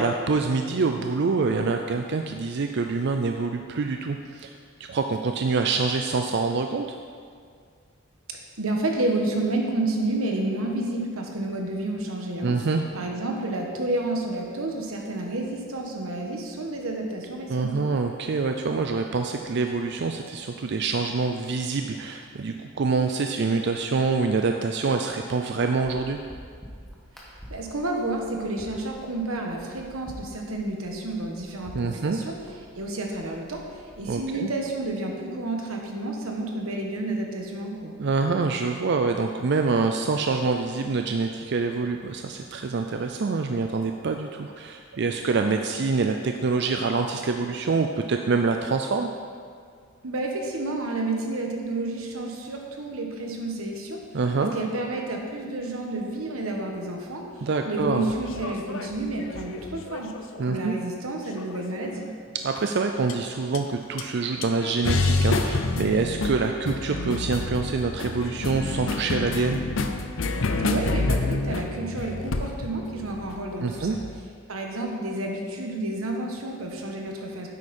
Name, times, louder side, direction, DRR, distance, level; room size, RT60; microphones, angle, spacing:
voice 1, 0.0-4.5 4.8-6.9 12.4-12.8 17.5-26.2 31.7-32.2 34.1-34.5 38.0-49.1 54.1-54.5 57.4-58.1 60.4-60.7 62.3-69.6 73.6-74.0, right 4 dB, 55° right, 5 dB, 0.4 m, -26 dB
voice 2, 8.6-12.6 12.9-17.7 27.5-32.4 32.8-33.6 34.0-37.9 50.0-54.0 54.4-60.1 60.5-62.1 70.6-74.0 74.5-77.5, right 2 dB, 90° right, 1 dB, 1.4 m, -30 dB
sound 1, 25.7-34.9, equal, ahead, 1.4 m, -48 dB
sound 2, 57.9-60.4 61.4-61.9 63.1-63.2 63.5-63.6 64.0-64.1 64.4-74.2, left 3 dB, 65° left, 0.7 m, -28 dB
9.9 x 8.3 x 4.3 m, 2.1 s
head